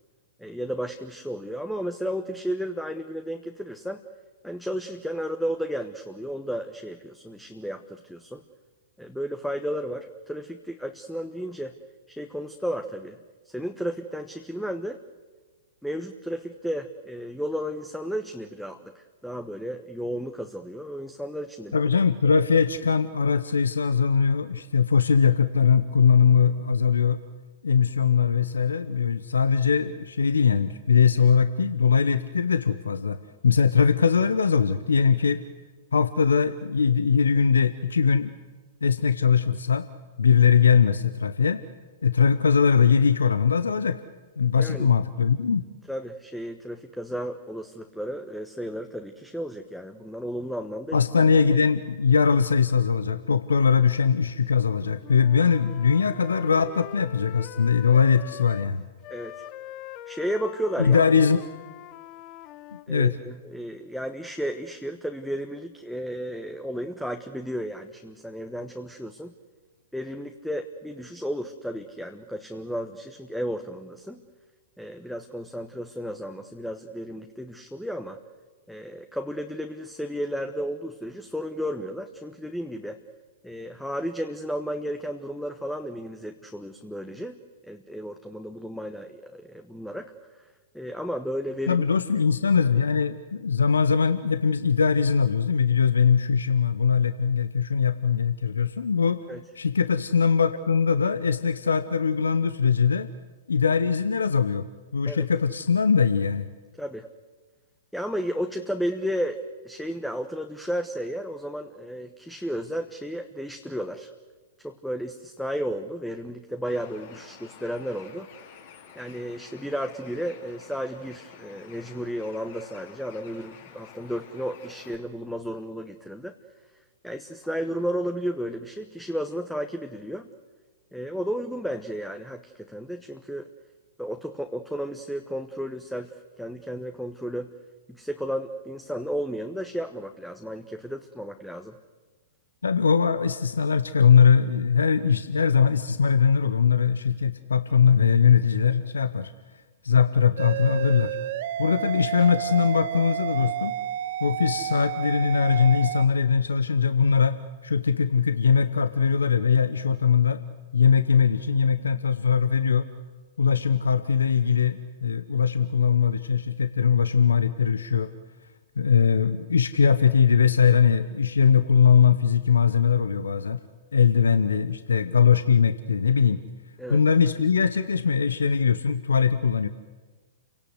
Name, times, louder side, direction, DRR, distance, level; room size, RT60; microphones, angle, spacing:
voice 1, 0.4-4.0 4.4-8.4 9.0-11.8 12.1-15.0 15.8-21.8 44.6-44.9 45.9-51.0 59.1-59.3 60.1-61.0 62.9-69.3 69.9-74.2 74.8-78.2 78.7-83.0 83.4-87.4 87.7-90.1 90.4-90.5 90.7-91.9 99.3-99.4 105.0-105.3 106.8-107.1 107.9-114.1 114.6-118.3 118.9-126.4 127.0-130.3 130.9-133.5 134.0-137.5 137.9-141.8 176.8-177.0, equal, ahead, 6 dB, 1.1 m, -33 dB
voice 2, 21.7-27.2 27.6-35.4 35.9-38.3 38.8-39.9 40.2-41.6 42.0-44.0 44.4-45.6 50.9-58.8 60.8-61.4 62.9-63.2 91.7-99.2 99.6-103.1 103.5-104.7 104.9-106.5 142.6-149.3 149.8-151.2 151.6-153.7 154.2-160.4 160.7-162.9 163.4-168.1 168.8-173.6 173.9-176.4 176.9-179.7, left 6 dB, 80° left, 13 dB, 0.9 m, -21 dB
Wind instrument woodwind instrument, 55.0-58.7 59.0-62.9, left 14 dB, 40° left, 0.8 m, -43 dB
Bird, 116.7-124.9, left 8 dB, 60° left, 4.0 m, -49 dB
sound 1, 150.4-156.1, right 13 dB, 55° right, 0.7 m, -31 dB
29.5 x 17.5 x 8.1 m, 1.3 s
figure-of-eight pair, 105°, 0 cm